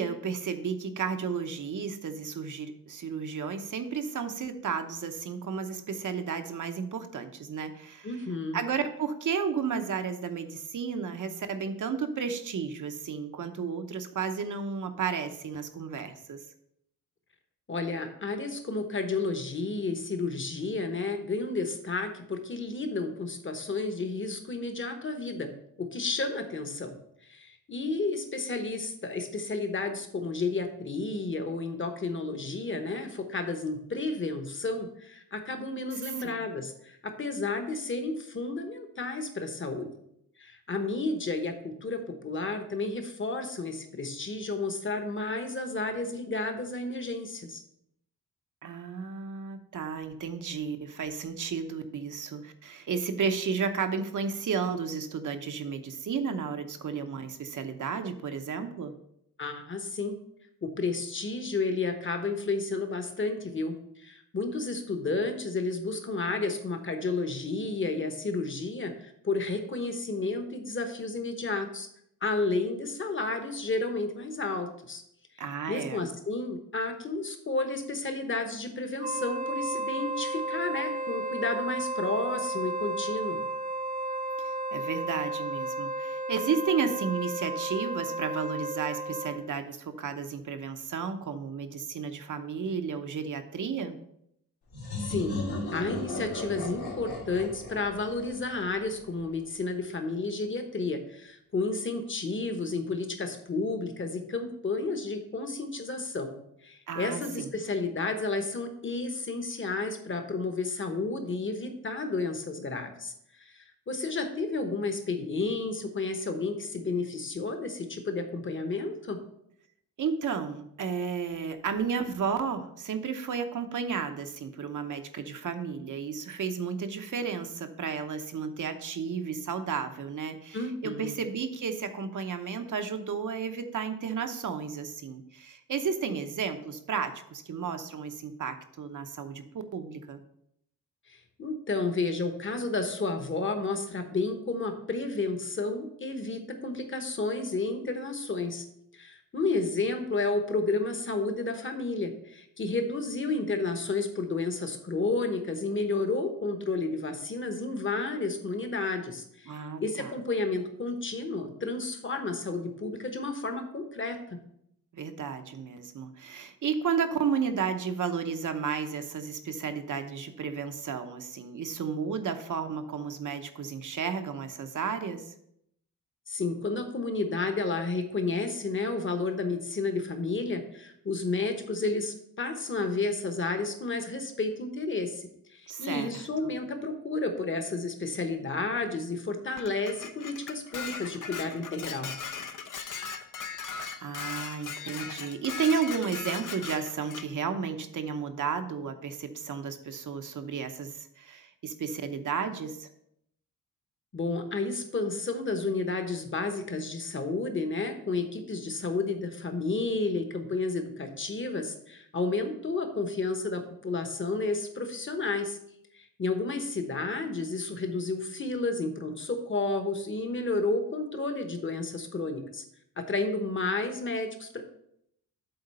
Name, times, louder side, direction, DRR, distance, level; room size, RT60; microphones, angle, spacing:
voice 1, 0.0-8.1 8.5-16.4 36.0-36.4 48.6-58.9 75.4-76.0 84.4-94.0 106.9-107.5 120.0-140.2 159.5-160.2 164.9-175.2 185.7-186.1 186.4-186.5 193.6-202.9, right 6 dB, 60° right, 7 dB, 0.9 m, -33 dB
voice 2, 8.0-8.6 17.7-25.5 25.8-26.9 27.2-39.9 40.4-47.6 59.4-60.2 60.6-63.7 64.0-71.9 72.2-75.0 75.7-83.4 95.0-95.4 95.7-106.3 106.6-113.1 113.4-119.2 130.5-131.2 141.1-148.6 148.9-164.4 176.3-192.1 204.1-215.6 215.9-222.6 223.0-224.6, left 3 dB, 35° left, 6 dB, 1.1 m, -31 dB
Wind instrument woodwind instrument, 78.9-89.5, right 2 dB, 25° right, 0.4 m, -33 dB
sound 1, 94.7-99.3, left 2 dB, 85° left, 2.5 m, -36 dB
Dishes pots and pans, 189.6-197.3, left 6 dB, 60° left, 0.7 m, -38 dB
8.0 x 3.9 x 5.4 m, 0.73 s
cardioid pair, 105°, 35 cm